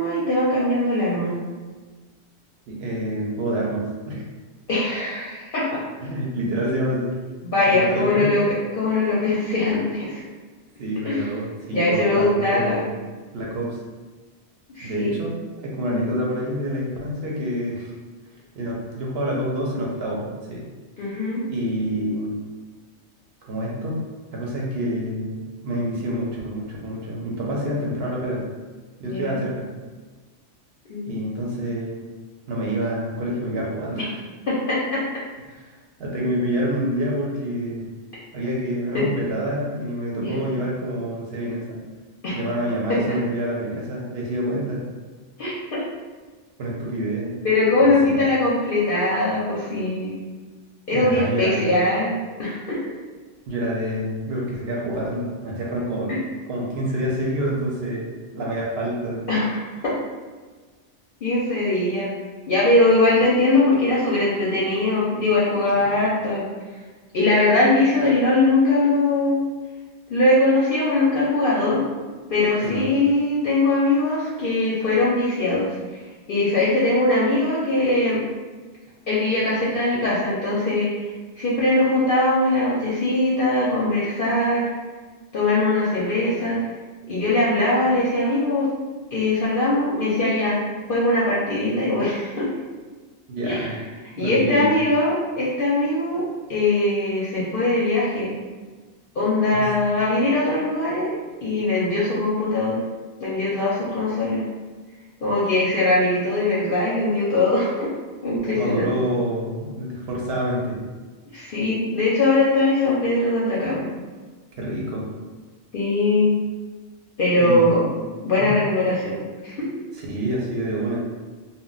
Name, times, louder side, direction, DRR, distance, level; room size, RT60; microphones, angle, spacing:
voice 1, 0.0-1.4 4.7-5.6 7.4-10.2 11.1-11.2 11.7-12.9 14.7-15.1 21.0-21.4 29.0-29.4 30.9-31.2 34.5-35.0 38.9-39.0 40.2-40.4 42.2-42.4 42.9-43.0 45.4-45.8 47.4-50.1 50.9-52.1 52.4-52.8 56.1-56.2 59.3-59.9 61.2-62.1 62.5-66.5 67.1-69.4 70.1-71.8 72.3-75.7 76.3-78.2 79.1-80.9 81.4-84.6 85.3-86.6 87.1-88.7 89.1-90.6 90.9-92.5 93.4-93.7 94.2-98.4 99.2-102.8 103.2-104.4 105.2-107.9 108.2-108.9 111.3-113.9 115.7-116.3 117.2-118.0 118.2-119.7, left 2 dB, 55° left, -7 dB, 0.7 m, -21 dB
voice 2, 2.7-4.2 6.0-7.1 7.6-8.4 10.8-13.0 13.3-13.8 14.8-15.4 15.6-17.9 18.5-20.7 21.5-22.4 23.5-24.0 24.3-28.4 29.0-29.7 31.0-32.0 32.5-34.2 35.5-37.9 38.3-41.8 42.3-44.8 46.6-47.4 47.8-48.2 50.9-51.7 53.5-56.1 56.5-58.1 58.3-59.3 65.7-65.9 72.6-72.9 93.3-93.8 94.2-94.7 99.5-99.7 108.5-110.8 114.6-115.1 117.4-117.9 118.4-118.6 119.9-121.0, right 1 dB, 65° right, -4 dB, 0.8 m, -27 dB
2.2 x 2.2 x 3.8 m, 1.4 s
omnidirectional pair, 1.2 m